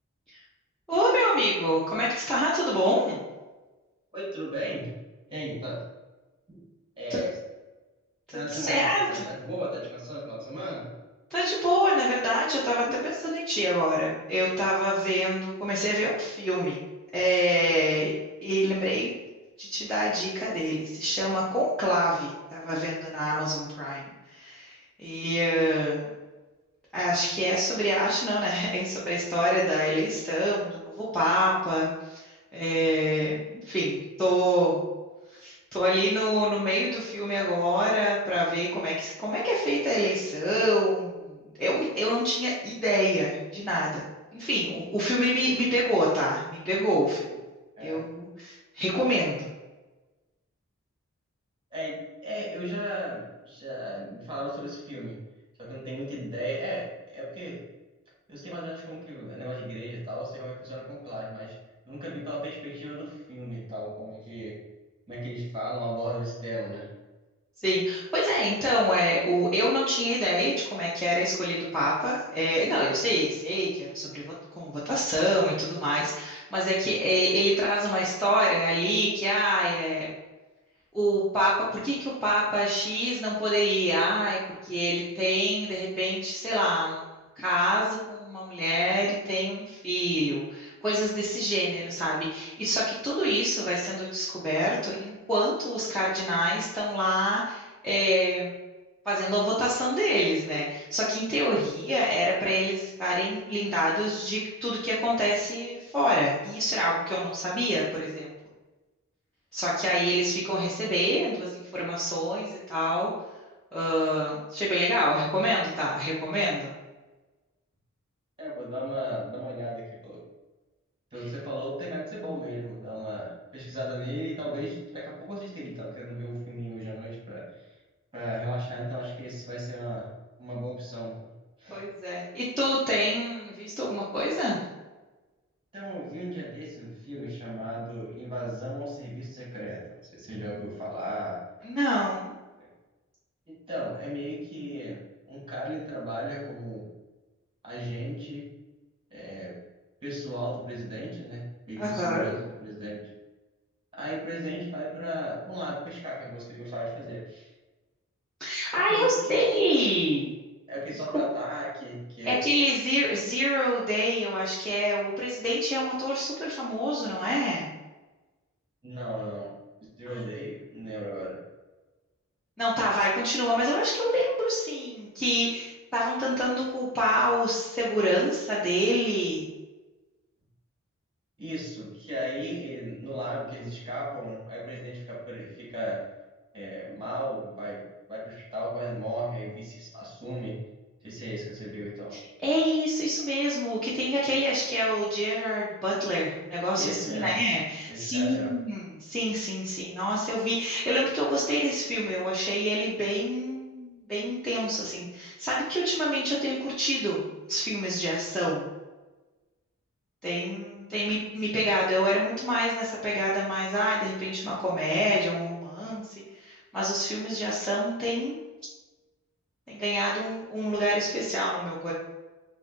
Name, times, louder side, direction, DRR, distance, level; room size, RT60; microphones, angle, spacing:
voice 1, 0.9-3.2 7.1-7.2 8.5-9.2 11.3-16.8 17.1-18.1 18.4-19.1 19.6-26.1 26.9-32.2 32.5-34.8 35.4-44.0 44.3-47.3 47.8-49.5 67.6-74.2 74.5-80.1 80.9-87.1 87.4-98.5 99.1-108.3 109.5-113.1 113.7-116.7 131.7-134.6 141.6-142.3 151.8-152.2 158.4-160.3 162.2-167.7 170.1-170.2 172.6-179.5 192.4-207.2 207.5-208.6 210.2-216.1 216.4-218.4 219.7-221.9, equal, 5° left, -10 dB, 0.5 m, -27 dB
voice 2, 4.1-4.9 5.3-5.8 6.5-6.6 7.0-7.4 8.3-10.9 47.8-48.0 51.7-55.2 55.6-57.6 58.3-61.6 61.9-64.5 65.1-66.9 118.4-120.2 121.1-127.7 128.1-130.1 130.4-131.3 131.6-131.8 135.7-141.4 142.6-142.7 143.5-145.0 145.3-146.9 147.6-148.4 149.1-149.6 150.0-153.1 153.9-157.5 158.7-159.7 160.7-162.4 168.8-169.5 170.0-171.4 181.4-186.1 186.5-190.6 191.0-192.1 196.8-197.3 197.9-198.5, equal, 25° right, -5 dB, 1.0 m, -35 dB
2.5 x 2.4 x 3.6 m, 1.1 s
head